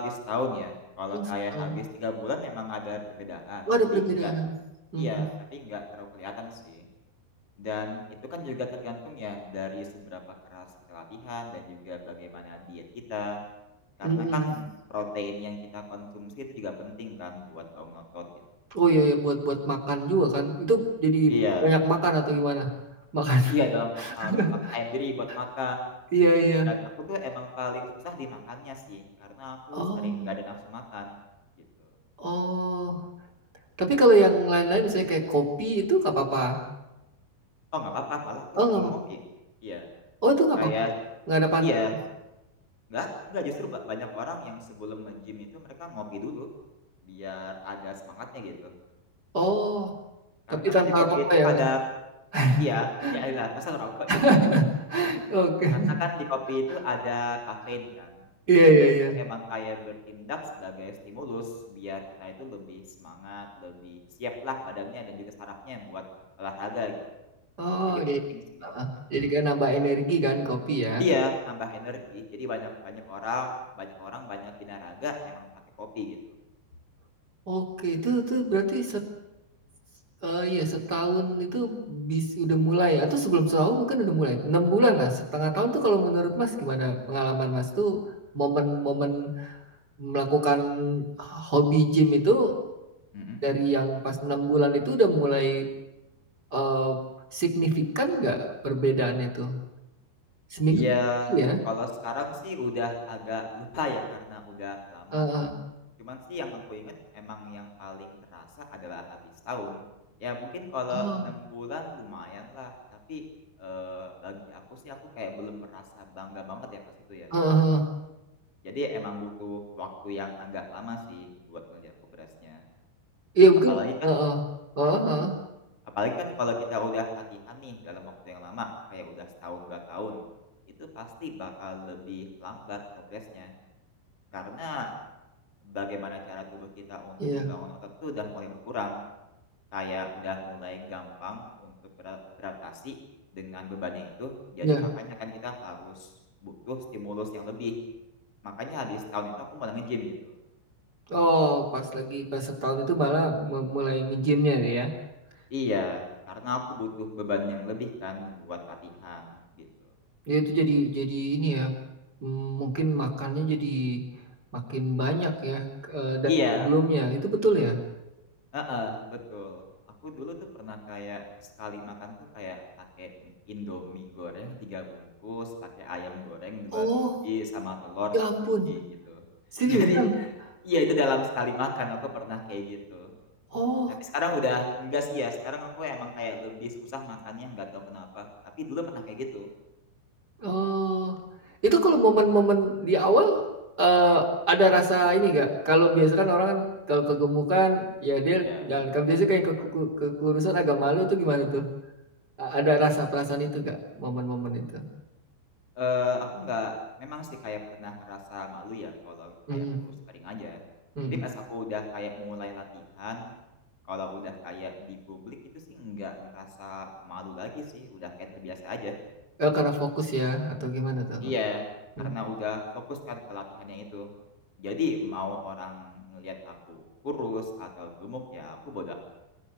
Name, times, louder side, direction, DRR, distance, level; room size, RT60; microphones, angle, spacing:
voice 1, 0.0-4.4 5.0-6.9 7.6-8.0 8.3-10.2 10.5-12.8 13.1-13.4 14.0-18.3 21.3-21.7 23.5-24.4 24.7-25.9 26.6-26.8 27.1-31.2 37.7-38.5 38.7-39.2 39.6-39.9 40.6-40.9 41.6-41.9 42.9-46.5 47.0-48.7 50.5-51.8 52.6-54.6 55.7-58.2 58.6-58.8 59.2-65.3 65.6-66.0 66.4-67.0 67.9-68.0 68.3-68.7 69.1-69.3 71.0-73.5 73.8-75.5 75.8-76.2 93.1-93.4 100.7-101.3 101.6-105.3 106.0-109.2 109.5-109.8 110.2-112.7 113.1-113.2 113.6-116.8 117.1-117.3 118.6-121.9 122.2-122.6 123.7-124.1 126.0-130.2 131.0-133.5 134.3-134.9 135.6-139.0 139.7-141.7 142.0-143.0 143.3-146.1 146.4-147.8 148.4-150.3 155.5-159.7 166.3-166.7 168.5-169.7 170.0-172.6 173.0-178.1 178.4-179.2 179.7-180.3 180.6-183.1 184.0-188.3 188.6-189.5 198.4-198.7 205.8-206.7 207.0-210.6 211.2-213.3 213.9-215.4 215.7-219.0 221.2-221.7 222.0-222.6 222.9-224.1 224.6-228.9, left 3 dB, 35° left, 4 dB, 4.0 m, -34 dB
voice 2, 3.7-4.5 4.9-5.2 14.0-14.5 18.7-21.3 21.6-22.7 23.1-23.5 24.2-24.8 26.1-26.7 29.7-30.3 32.2-33.0 33.8-36.7 38.6-38.9 40.2-40.7 41.3-41.6 49.3-49.9 50.5-51.5 52.3-52.6 53.0-53.2 54.1-55.9 58.5-59.2 67.6-68.2 68.6-71.0 77.5-79.0 80.2-88.0 88.3-89.6 90.0-92.5 93.4-95.7 96.5-97.0 97.3-99.6 100.5-100.8 101.3-101.6 105.1-105.5 110.9-111.3 117.3-117.9 123.3-123.8 124.0-124.4 124.8-125.3 137.2-137.5 144.6-144.9 151.1-154.9 160.3-161.7 162.2-164.0 164.5-167.8 176.7-177.2 178.1-178.7 179.5-180.1 183.5-184.0 190.4-191.2 191.6-193.4 193.8-196.6 196.9-201.7 202.4-204.8 209.5-209.8 211.0-211.2 219.4-221.3 222.0-222.1, right 1 dB, 25° right, 3 dB, 4.0 m, -24 dB
28.5 x 18.0 x 8.1 m, 0.95 s
omnidirectional pair, 5.0 m